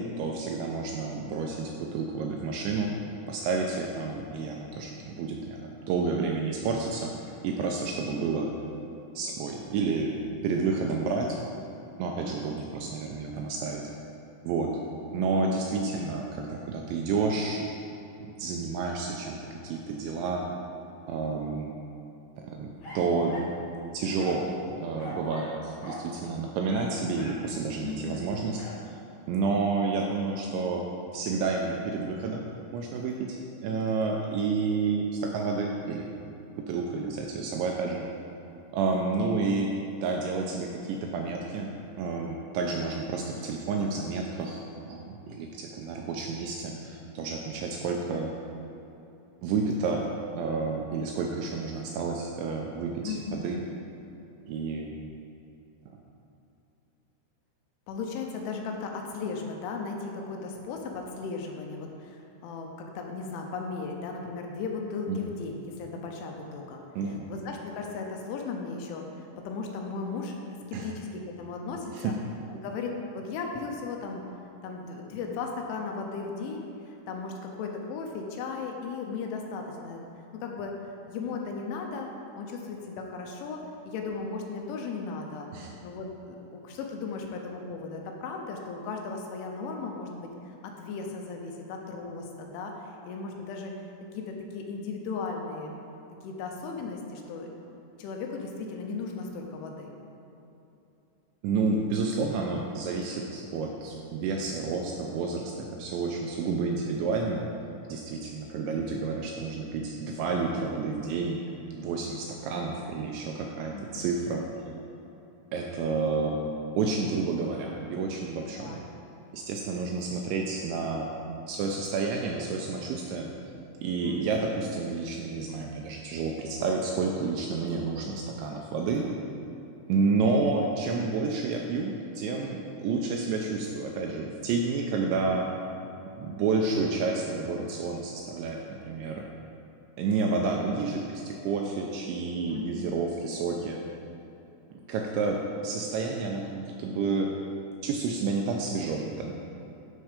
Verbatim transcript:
то всегда можно бросить бутылку воды в машину, поставить ее там, и она тоже будет долгое время не испортиться, и просто чтобы было с собой. Или перед выходом брать, но опять же удобнее просто, наверное, ее там оставить. Вот. Но действительно, когда куда-то идешь, занимаешься чем-то, какие-то дела, то тяжело бывает действительно напоминать себе или просто даже найти возможность. Но я думаю, что всегда именно перед выходом можно выпить э, и стакан воды, или бутылку, или взять ее с собой опять же. Э, ну и да, делать себе какие-то пометки. Э, также можно просто в телефоне, в заметках или где-то на рабочем месте тоже отмечать, сколько выпито э, или сколько еще нужно осталось э, выпить воды. И получается даже как-то отслеживать, да, найти какой-то способ отслеживания, вот э, как-то, не знаю, померить, да, например, две бутылки в день, если это большая бутылка. Mm-hmm. Вот знаешь, мне кажется, это сложно мне еще, потому что мой муж скептически к этому относится, говорит, вот я пью всего там, там две, два стакана воды в день, там, может, какой-то кофе, чай, и мне достаточно. Ну, как бы, ему это не надо, он чувствует себя хорошо, и я думаю, может, мне тоже не надо. Но вот что ты думаешь по этому поводу? Это правда, что у каждого своя норма, может быть, от веса зависит, от роста, да? Или, может быть, даже какие-то такие индивидуальные какие-то особенности, что человеку действительно не нужно столько воды? Ну, безусловно, оно зависит от веса, роста, возраста. Это все очень сугубо индивидуально. Действительно, когда люди говорят, что нужно пить два литра воды в день, восемь стаканов или еще какая-то цифра, это очень грубо говоря и очень обобщенно. Естественно, нужно смотреть на свое состояние, на свое самочувствие. И я, допустим, лично не знаю, мне даже тяжело представить, сколько лично мне нужно стаканов воды. Но чем больше я пью, тем лучше я себя чувствую. Опять же, в те дни, когда большую часть моего рациона составляет, например, не вода, но другие жидкости, кофе, чаи, газировки, соки, как-то состояние, будто бы чувствуешь себя не так свежо.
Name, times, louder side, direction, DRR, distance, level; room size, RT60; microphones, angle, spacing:
voice 1, 0.0-2.9 3.3-5.6 5.9-7.1 7.4-8.5 9.2-11.4 12.0-13.8 14.4-14.8 15.1-17.7 18.2-20.5 21.1-21.7 22.4-23.5 23.9-28.6 29.3-30.8 31.1-36.1 36.6-38.0 38.7-39.7 40.0-41.7 42.0-48.3 49.4-53.6 54.5-55.0 65.1-65.2 67.0-67.3 70.7-70.9 71.9-72.1 85.5-85.7 101.4-107.4 107.9-111.4 111.7-114.5 115.5-116.3 116.7-118.8 119.3-121.1 121.5-123.3 123.8-129.1 129.9-135.5 136.2-139.2 140.0-143.8 144.7-147.4 147.8-149.3, right 4 dB, 85° right, 1 dB, 2.6 m, -30 dB
voice 2, 15.1-15.5 27.8-28.4 38.9-39.3 53.0-53.6 57.9-70.4 70.7-72.1 72.5-74.3 74.6-80.1 80.4-80.7 81.1-82.1 82.4-93.7 94.1-95.7 96.2-97.5 98.0-99.9 113.7-114.2 118.5-118.8 124.0-124.4 142.5-143.0, left 4 dB, 80° left, 2 dB, 3.0 m, -36 dB
sound 1, 22.8-23.6 24.2-24.5 25.0-25.6 25.8-26.1 26.7-27.5 28.6-28.8, left 1 dB, 50° left, 2.0 m, -40 dB
12.5 x 4.5 x 5.1 m, 2.9 s
omnidirectional pair, 5.7 m